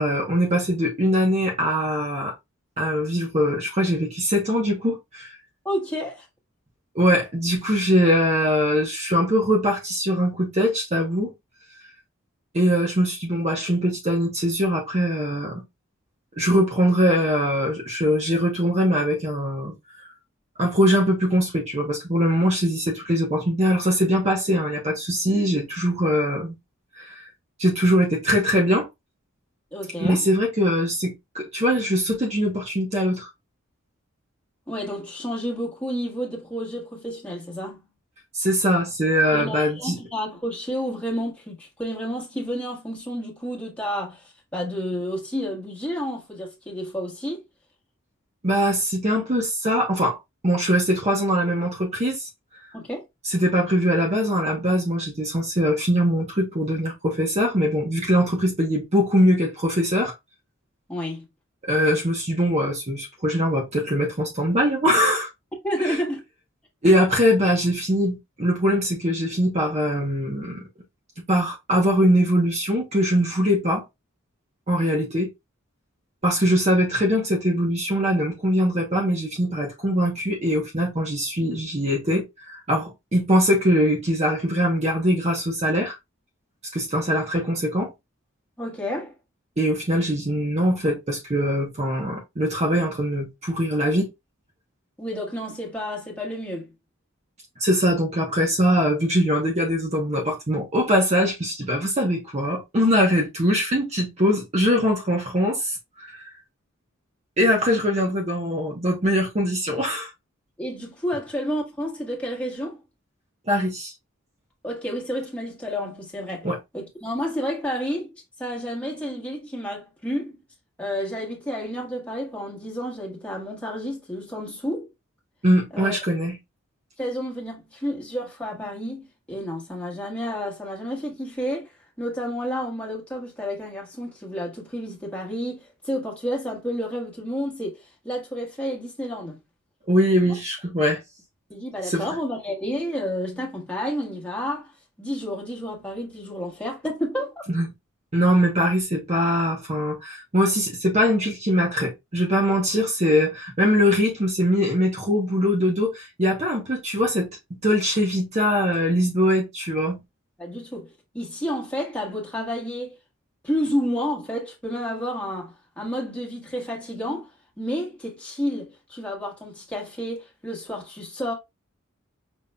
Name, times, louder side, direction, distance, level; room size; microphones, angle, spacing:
voice 1, 0.0-2.3 2.8-5.3 6.9-11.3 12.5-15.6 16.4-19.7 20.6-26.5 27.0-27.2 27.6-28.9 30.0-33.3 38.3-40.0 48.4-50.2 50.4-52.3 53.2-60.1 61.6-65.3 65.9-66.0 66.8-70.6 71.3-73.8 74.7-75.3 76.2-85.9 86.7-87.9 89.6-94.1 97.6-106.1 107.4-110.1 113.5-113.9 116.4-116.6 125.4-126.4 139.9-141.0 141.9-142.1 147.5-147.7 148.1-157.3 157.6-160.0, equal, 35° right, 0.9 m, -22 dB
voice 2, 5.6-6.3 29.7-30.3 34.7-37.8 39.3-47.4 52.7-53.0 60.9-61.2 65.6-66.2 88.6-89.1 95.0-96.7 110.6-112.8 114.6-116.5 116.7-120.4 120.8-124.9 125.7-126.0 127.0-131.7 132.0-139.4 141.5-144.7 145.0-147.3 160.4-163.0 163.4-167.3 167.6-171.3, equal, 5° left, 1.4 m, -30 dB
5.3 x 2.8 x 2.2 m
head